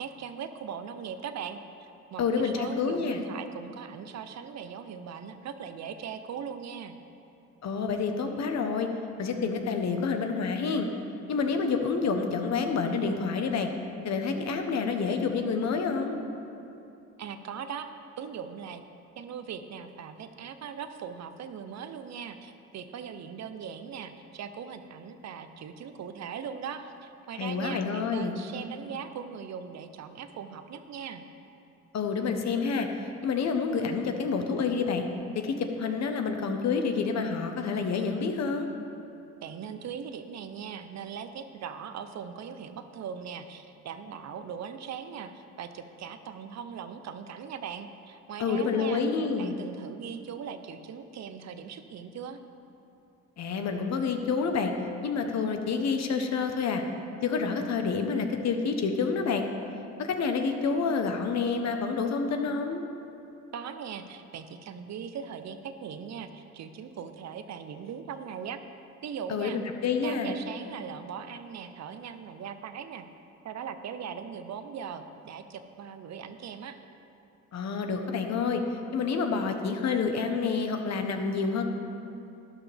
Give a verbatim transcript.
các trang web của Bộ Nông nghiệp đó bạn. Một Ừ, để cái mình tra số cứu nhiều nha. điện thoại cũng có ảnh so sánh về dấu hiệu bệnh á, rất là dễ tra cứu luôn nha. Ồ, vậy thì tốt quá rồi, mình sẽ tìm cái tài liệu có hình minh họa hen. Nhưng mà nếu mà dùng ứng dụng chẩn đoán bệnh trên điện thoại đi bạn, thì bạn thấy cái app nào nó dễ dùng cho người mới không? À có đó, ứng dụng là chăn nuôi Việt nè và Vet App á, rất phù hợp với người mới luôn nha. Việc có giao diện đơn giản nè, tra cứu hình ảnh và triệu chứng cụ thể luôn đó. Ngoài ra Hay quá nha, bạn bạn ơi. nên xem đánh giá của người dùng để chọn app phù hợp nhất nha. Ừ, để mình xem ha. Nhưng mà nếu mà muốn gửi ảnh cho cán bộ thú y đi bạn, thì khi chụp hình đó là mình còn chú ý điều gì để mà họ có thể là dễ nhận biết hơn? Bạn nên chú ý cái điểm này nha, nên lấy nét rõ ở vùng có dấu hiệu bất thường nè, đảm bảo đủ ánh sáng nè và chụp cả toàn thân lẫn cận cảnh nha bạn. Ngoài Ừ, để ra mình lưu nha, ý bạn hen. từng thử ghi chú lại triệu chứng kèm thời điểm xuất hiện chưa? À, mình cũng có ghi chú đó bạn, nhưng mà thường là chỉ ghi sơ sơ thôi à, chưa có rõ cái thời điểm hay là cái tiêu chí triệu chứng đó bạn. Có cách nào để ghi chú ờ, gọn nè mà vẫn đủ thông tin không? Có nè, bạn chỉ cần ghi cái thời gian phát hiện nha, triệu chứng cụ thể và diễn biến trong ngày á. Ví dụ Ừ, để nha, mình tập ghi năm giờ nha. sáng là lợn bỏ ăn nè, thở nhanh và da tái nè. Sau đó là kéo dài đến mười bốn giờ đã chụp và gửi ảnh kèm á. Ờ, được các bạn ơi, nhưng mà nếu mà bò chỉ hơi lười ăn nè hoặc là nằm nhiều hơn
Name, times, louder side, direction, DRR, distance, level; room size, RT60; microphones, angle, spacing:
voice 1, 0.0-7.0 17.2-18.8 19.2-31.3 39.4-49.1 49.4-52.4 63.5-68.6 69.0-69.6 70.0-73.1 73.4-76.8, right 7 dB, 60° right, 9 dB, 0.8 m, -40 dB
voice 2, 2.2-3.2 7.6-8.9 9.2-10.9 11.3-13.7 14.0-16.2 27.3-28.4 31.9-35.0 35.3-38.7 48.4-49.6 53.4-54.7 55.0-56.8 57.2-59.4 60.0-62.8 69.3-70.4 77.5-81.6, left 5 dB, 60° left, 5 dB, 1.1 m, -28 dB
12.0 x 11.0 x 3.5 m, 2.7 s
cardioid pair, 90°, 30 cm